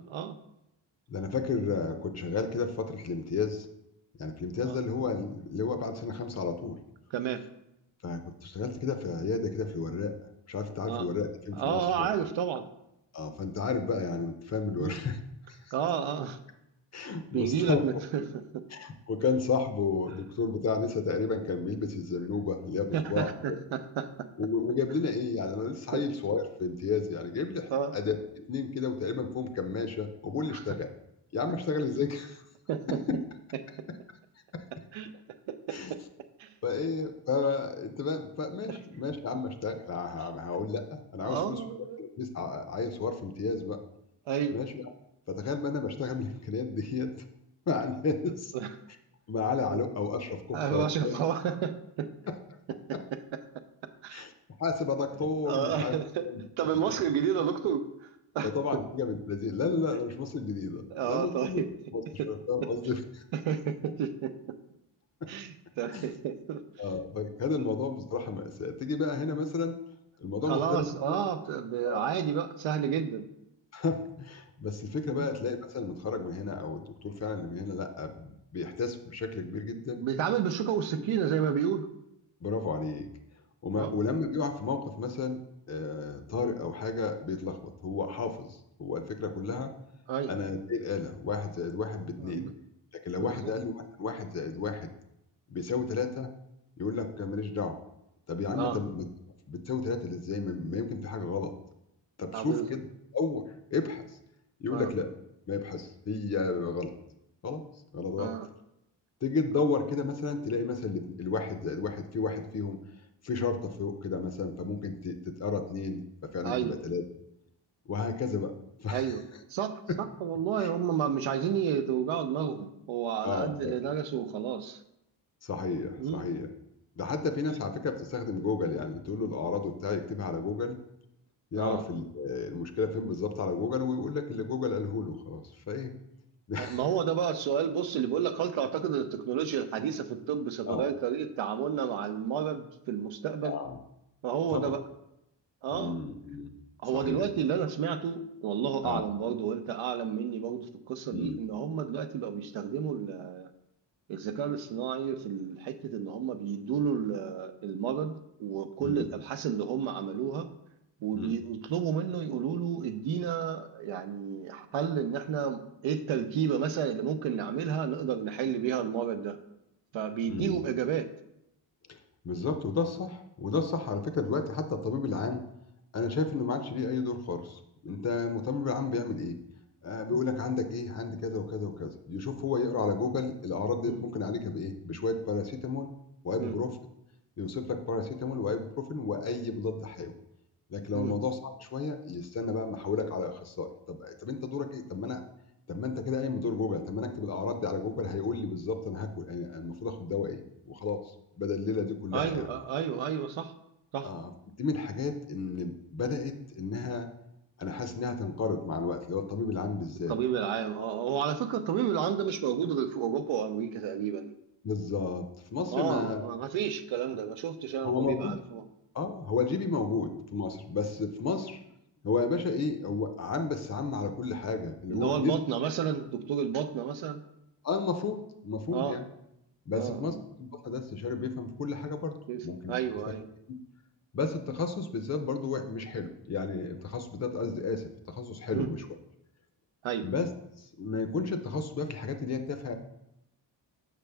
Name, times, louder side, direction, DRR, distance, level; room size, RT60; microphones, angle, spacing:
voice 1, 1.1-3.7 4.2-6.8 8.0-12.1 13.1-15.2 15.5-15.7 16.9-17.8 18.7-23.6 24.4-30.9 31.3-32.4 32.9-33.0 33.9-34.2 34.5-34.6 35.7-35.9 36.6-41.6 42.0-43.8 44.5-44.8 45.3-47.2 47.7-48.5 49.3-51.2 52.3-52.4 52.9-53.0 54.1-54.3 54.6-55.9 56.2-56.4 56.7-57.0 58.4-61.6 61.9-63.2 65.2-65.3 65.9-66.1 66.8-69.8 70.2-71.2 71.8-72.1 73.7-80.0 82.4-83.1 83.6-85.4 85.7-89.7 90.3-92.5 92.9-94.9 95.5-96.3 96.8-97.8 98.3-99.1 99.5-101.5 102.2-102.9 103.1-103.5 103.7-104.2 104.6-105.1 105.5-106.9 107.4-107.6 107.9-108.3 109.2-112.8 113.2-116.0 116.3-117.0 117.9-118.5 118.8-119.2 119.9-120.0 120.6-120.7 123.2-123.8 125.4-126.5 127.0-130.8 131.5-135.9 136.5-136.8 140.7-140.8 143.4-143.8 144.5-144.7 145.7-146.5 146.9-147.3 148.8-149.1 151.1-151.4 158.8-159.1 161.1-161.4 170.3-170.6 171.9-172.0 172.2-175.4 175.9-179.4 179.8-185.9 186.2-186.8 187.4-190.1 190.7-195.2 195.7-200.4 200.7-202.5 204.0-204.3 204.6-207.1 207.6-210.2 214.6-216.2 217.8-218.3 218.9-221.6 222.0-225.3 227.6-229.1 229.7-232.2 232.4-232.7 234.1-238.9 240.0-240.3 240.6-242.7, left 4 dB, 35° left, 8 dB, 0.5 m, -32 dB
voice 2, 11.6-12.7 14.8-15.0 15.7-16.4 17.3-17.9 18.5-18.6 22.9-24.3 25.9-26.0 27.7-27.9 30.5-30.6 32.7-32.8 34.9-35.1 35.5-36.0 36.4-36.5 41.2-42.0 44.3-44.5 48.5-48.7 49.7-49.8 50.5-52.1 54.0-54.2 55.4-56.3 56.6-57.8 58.3-58.5 60.9-61.6 63.4-64.3 65.3-66.6 70.5-73.3 75.1-75.2 80.0-81.9 83.8-84.0 90.1-90.3 92.2-92.5 93.2-93.5 98.5-98.8 102.3-102.7 104.7-104.9 108.2-108.5 116.4-116.7 118.9-119.2 119.5-124.8 126.0-126.2 131.6-131.8 136.6-143.6 144.2-144.8 145.6-146.0 146.8-153.5 154.1-158.1 158.4-160.5 161.0-169.4 169.9-171.1 183.9-184.0 186.4-186.6 190.9-191.2 202.1-203.5 203.9-204.1 210.1-214.3 215.7-218.6 224.9-227.2 228.7-229.0 229.7-230.2 232.3-232.4 232.7-233.2 238.5-238.7 239.8-240.1, right 8 dB, 85° right, 9 dB, 0.7 m, -31 dB
6.7 x 6.1 x 3.4 m, 0.82 s
wide cardioid pair, 150°, 45 cm